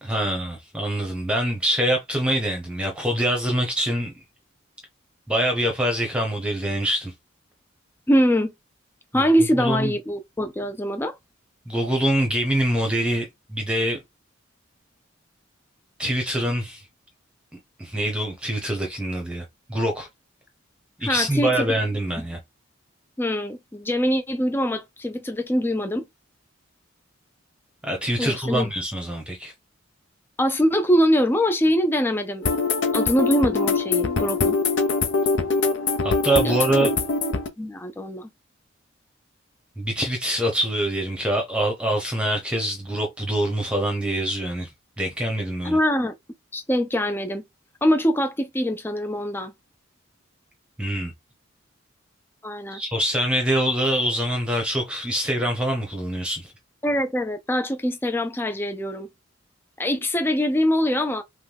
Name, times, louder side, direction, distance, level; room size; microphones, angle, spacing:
voice 1, 0.0-4.1 5.3-7.1 9.1-9.3 9.6-9.9 11.7-14.0 16.0-16.8 17.8-20.1 21.0-22.4 27.8-29.5 36.0-36.9 39.8-44.7 45.0-45.8 50.8-51.1 52.7-56.5, right 1 dB, 5° right, 0.9 m, -24 dB
voice 2, 8.1-8.5 9.1-11.1 21.0-21.8 23.2-26.0 28.2-28.7 30.4-32.5 32.9-34.6 36.4-36.6 37.6-38.3 45.6-46.1 46.5-47.4 47.8-49.5 52.4-52.8 56.8-59.1 59.8-61.2, equal, 10° left, 0.4 m, -23 dB
sound 1, 32.4-37.5, left 4 dB, 60° left, 0.7 m, -23 dB
5.7 x 2.2 x 3.4 m
head